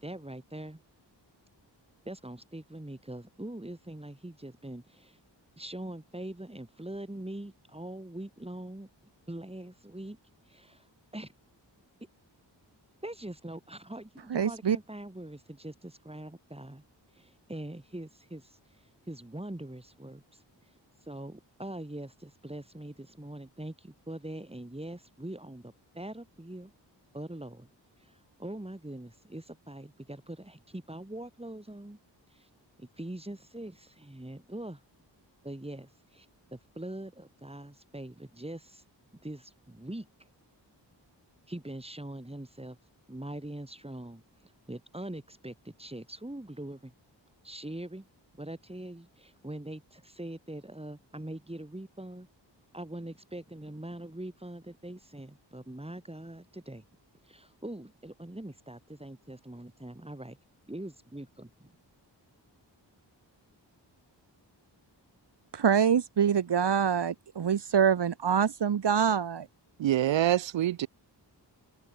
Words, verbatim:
That right there, that's gonna stick with me, because ooh, it seemed like he just been showing favor and flooding me all week long last week. There's just no hard, you hardly can't find words to just describe God and his his his wondrous works. So, uh, yes, this blessed me this morning. Thank you for that. And yes, we're on the battlefield of the Lord. Oh my goodness, it's a fight. We got to put a, keep our war clothes on. Ephesians six. And, uh, but yes, the flood of God's favor. Just this week, he been showing himself mighty and strong with unexpected checks. Ooh, glory. Sherry, what I tell you, when they t- said that uh, I may get a refund, I wasn't expecting the amount of refund that they sent. But my God, today. Ooh, it, uh, let me stop. This ain't testimony time. All right. It's refund. Praise be to God. We serve an awesome God. Yes, we do.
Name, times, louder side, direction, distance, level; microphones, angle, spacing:
voice 1, 0.0-0.8 2.0-5.2 5.6-8.9 9.3-10.2 10.5-10.9 11.1-11.3 13.0-16.8 17.1-18.6 19.1-20.4 21.1-26.7 27.1-27.7 28.0-32.0 32.3-32.5 32.8-34.8 35.4-36.3 36.5-38.8 39.2-40.3 41.5-42.8 43.1-46.9 47.4-48.0 48.3-52.3 52.7-56.8 57.3-60.4 60.7-61.7, right 1 dB, 15° right, 4.5 m, -42 dB
voice 2, 14.3-14.8 65.5-69.5, right 7 dB, 65° right, 1.2 m, -25 dB
voice 3, 69.8-70.9, right 12 dB, 90° right, 0.6 m, -25 dB
cardioid pair, 50°, 44 cm